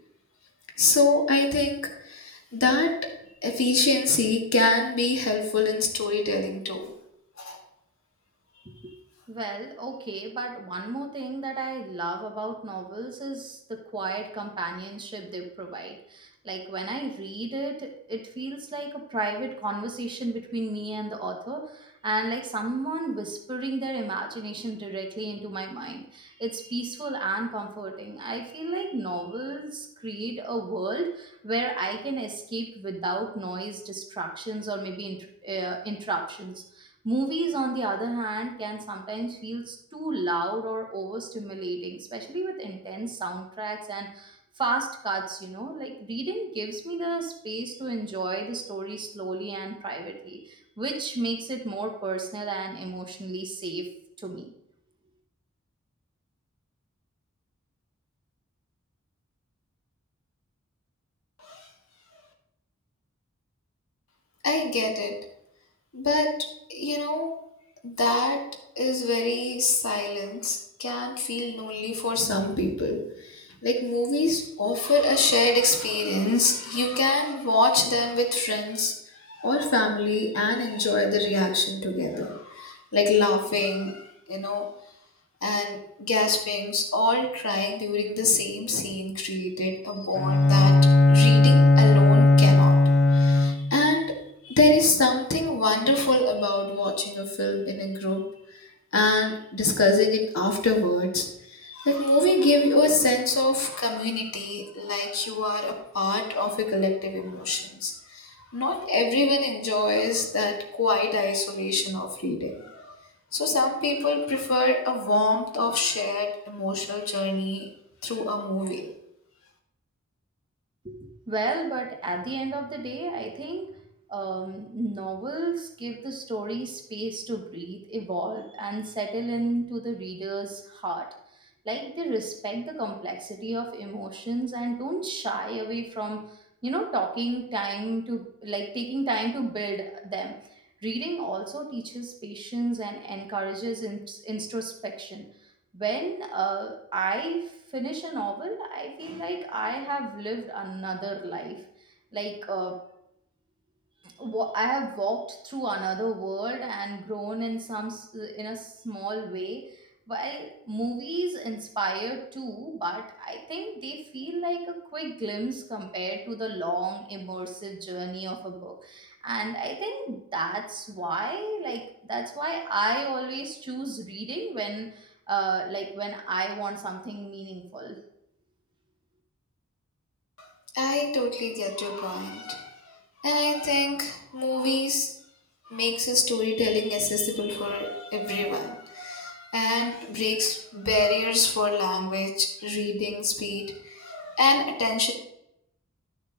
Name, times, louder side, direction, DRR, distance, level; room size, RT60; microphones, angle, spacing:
voice 1, 0.8-2.9 3.4-6.9 7.4-7.6 61.4-61.6 64.4-65.1 65.9-66.3 66.7-67.3 67.8-68.4 68.8-78.9 79.3-84.7 85.4-90.7 91.1-92.8 93.1-94.1 94.4-98.2 98.6-98.7 98.9-113.0 113.3-117.7 118.0-118.9 180.4-180.5 180.7-182.9 183.2-185.1 185.7-195.1, left 2 dB, 85° left, 3 dB, 1.8 m, -25 dB
voice 2, 9.3-53.9 54.2-54.5 120.8-121.0 121.3-123.7 124.1-131.1 131.4-140.3 140.8-145.2 145.7-151.6 152.1-152.8 154.0-171.8 172.1-178.0, right 2 dB, 25° right, 2 dB, 1.4 m, -32 dB
Bowed string instrument, 90.1-93.9, left 2 dB, 55° left, 0.5 m, -17 dB
12.0 x 6.5 x 3.9 m, 0.77 s
head